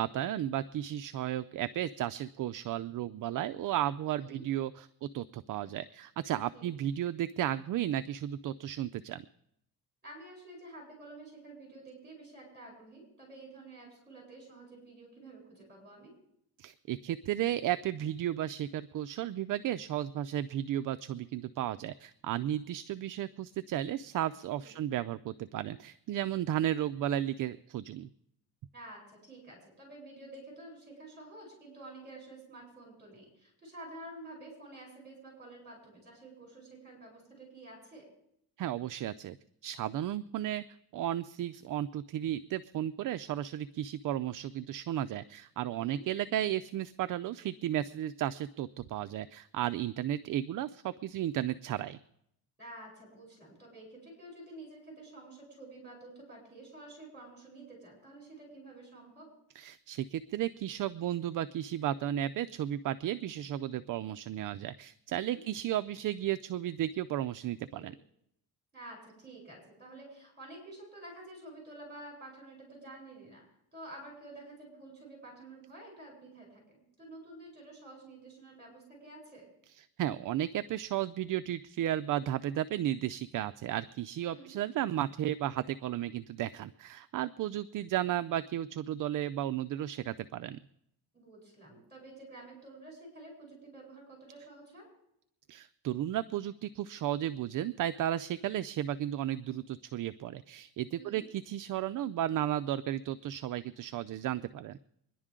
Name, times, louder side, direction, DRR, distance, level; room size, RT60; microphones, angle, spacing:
voice 1, 0.0-9.2 16.6-28.1 38.6-39.4 39.6-40.6 40.9-52.0 59.6-67.9 80.0-90.6 95.5-104.8, right 12 dB, 55° right, 12 dB, 0.5 m, -34 dB
voice 2, 10.0-16.1 24.6-24.8 28.7-38.1 45.8-46.0 52.6-59.3 65.3-65.4 67.7-67.9 68.7-73.4 73.7-79.5 84.3-84.6 91.1-94.9 100.9-101.2, right 2 dB, 25° right, -1 dB, 7.9 m, -50 dB
25.5 x 11.0 x 3.7 m, 0.77 s
cardioid pair, 120°, 40 cm